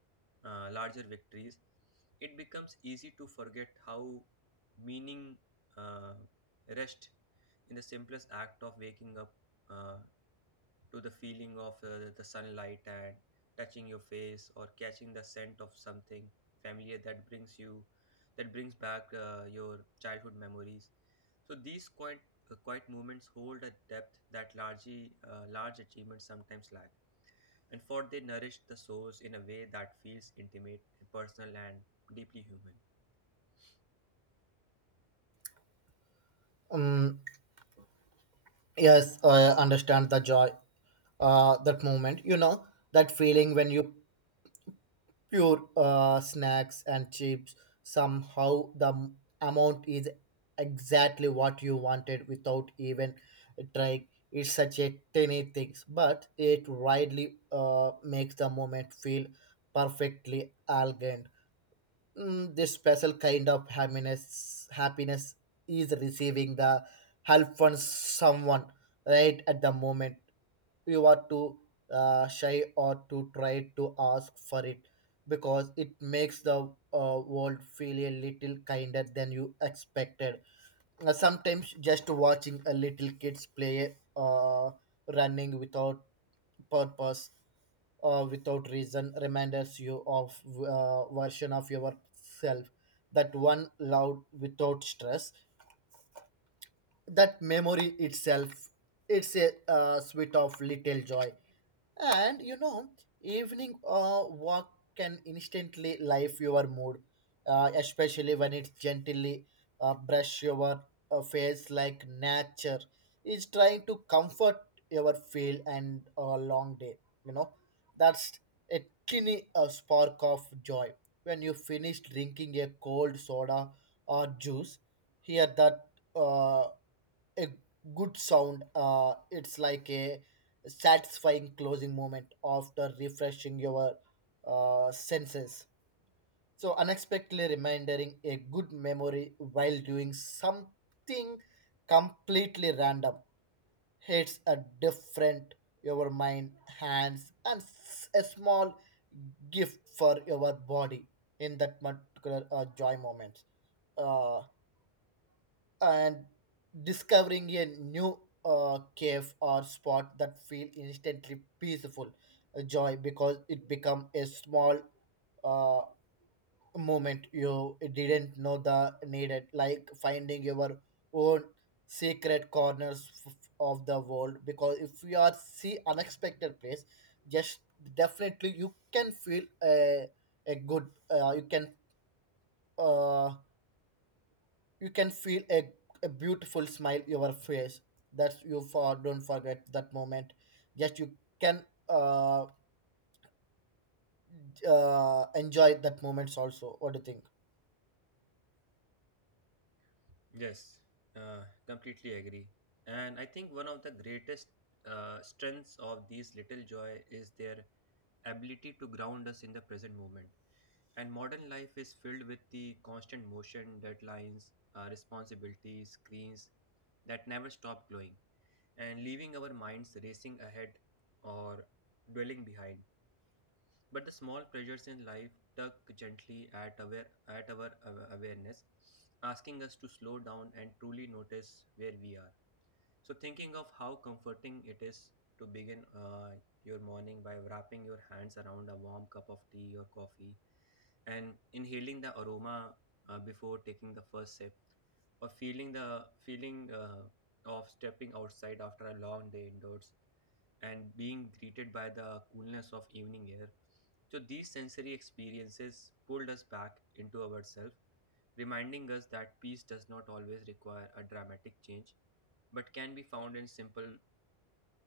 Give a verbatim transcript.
uh, larger victories, it becomes easy to forget how meaning uh, rest in the simplest act of waking up uh, to the feeling of uh, the sunlight and touching your face, or catching the scent of something familiar that brings you that brings back uh, your childhood memories. So these quiet uh, quiet moments hold a depth that largely uh, large achievements sometimes lack, and for they nourish the souls in a way that feels intimate and personal and deeply human. Um, yes, I understand the joy, uh, that moment. You know that feeling when you pure uh, snacks and chips. Somehow the m- amount is exactly what you wanted without even trying. It's such a tiny things, but it widely uh, makes the moment feel perfectly elegant. Mm, this special kind of happiness happiness is receiving the help from someone right at the moment you are too uh, shy or to try to ask for it, because it makes the uh, world feel a little kinder than you expected. Uh, sometimes just watching a little kids play, uh, running without purpose, uh, without reason, reminders you of uh, version of yourself that one loud without stress. That memory itself, it's a uh, sweet of little joy. And you know, evening uh, walk can instantly lift your mood, uh, especially when it's gently uh, brush your uh, face like nature is trying to comfort your feel and a long day. You know, that's a tiny uh, spark of joy when you finish drinking a cold soda or juice. Hear that uh, a good sound. Uh, it's like a satisfying closing moment after refreshing your uh, senses. So unexpectedly reminding a good memory while doing something completely random hits a different your mind, hands, and s- a small gift for your body in that particular uh, joy moment. Uh, and discovering a new uh, cave or spot that feel instantly peaceful uh, joy, because it become a small uh, moment you didn't know the needed, like finding your own secret corners f- of the world. Because if you are see unexpected place, just definitely you can feel a, a good uh, you can uh, you can feel a, a beautiful smile your face. That's you for don't forget that moment. Just you can uh, uh, enjoy that moments also. What do you think? Yes, uh, completely agree. And I think one of the greatest uh, strengths of these little joy is their ability to ground us in the present moment. And modern life is filled with the constant motion, deadlines, uh, responsibilities, screens that never stop glowing, and leaving our minds racing ahead or dwelling behind. But the small pleasures in life tug gently at, aware, at our awa- awareness, asking us to slow down and truly notice where we are. So, thinking of how comforting it is to begin uh, your morning by wrapping your hands around a warm cup of tea or coffee and inhaling the aroma uh, before taking the first sip, or feeling the feeling uh, of stepping outside after a long day indoors and being greeted by the coolness of evening air. So these sensory experiences pulled us back into ourselves, reminding us that peace does not always require a dramatic change, but can be found in simple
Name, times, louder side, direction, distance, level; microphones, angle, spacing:
voice 1, 0.4-1.6 2.2-4.2 4.8-5.4 5.8-6.3 6.7-7.0 7.7-9.3 9.7-10.1 10.9-13.2 13.6-16.3 16.6-17.8 18.4-20.9 21.5-22.2 22.5-26.9 27.4-30.8 31.1-32.8 33.6-33.7 200.3-200.8 201.1-202.5 202.9-204.5 204.8-207.7 208.2-210.3 210.9-214.5 214.7-216.5 217.1-218.2 218.8-220.7 221.2-221.7 222.1-222.8 223.9-232.3 233.0-235.1 235.4-240.3 241.1-242.8 243.0-244.5 245.2-247.1 247.4-249.9 250.6-253.5 254.1-257.7 258.4-261.9 262.5-264.0, right 2 dB, 75° right, 6.3 m, -45 dB
voice 2, 36.7-37.2 38.8-40.6 41.2-44.0 45.3-47.5 47.9-49.1 49.4-50.1 50.6-53.2 53.6-54.0 54.3-59.3 59.7-61.3 62.2-65.3 65.7-67.0 67.2-68.7 69.1-70.2 70.9-71.6 71.9-74.8 75.3-80.4 81.0-84.8 85.1-86.0 86.7-87.3 88.0-92.0 92.4-92.7 93.1-95.3 97.1-98.5 99.1-101.4 102.0-102.9 103.2-104.7 105.0-107.0 107.5-109.4 109.8-110.8 111.1-112.8 113.2-114.6 114.9-117.0 117.3-117.5 118.0-118.3 118.7-120.9 121.3-123.7 124.1-124.7 125.3-125.8 126.1-126.7 127.4-127.6 127.8-130.2 130.6-134.0 134.4-135.6 136.6-140.7 141.1-141.4 141.9-143.2 144.0-145.5 145.8-148.8 149.1-151.0 151.4-153.3 154.0-154.5 155.8-156.2 156.7-158.2 158.4-162.1 162.5-164.9 165.4-165.9 166.7-170.8 171.1-171.5 171.9-173.1 173.6-176.8 177.3-177.6 177.8-180.1 180.5-181.7 182.8-183.4 184.8-185.7 186.0-187.8 188.1-190.3 190.8-191.1 191.4-192.5 194.4-197.2, right 4 dB, 45° right, 1.3 m, -30 dB
omnidirectional pair, 1.1 m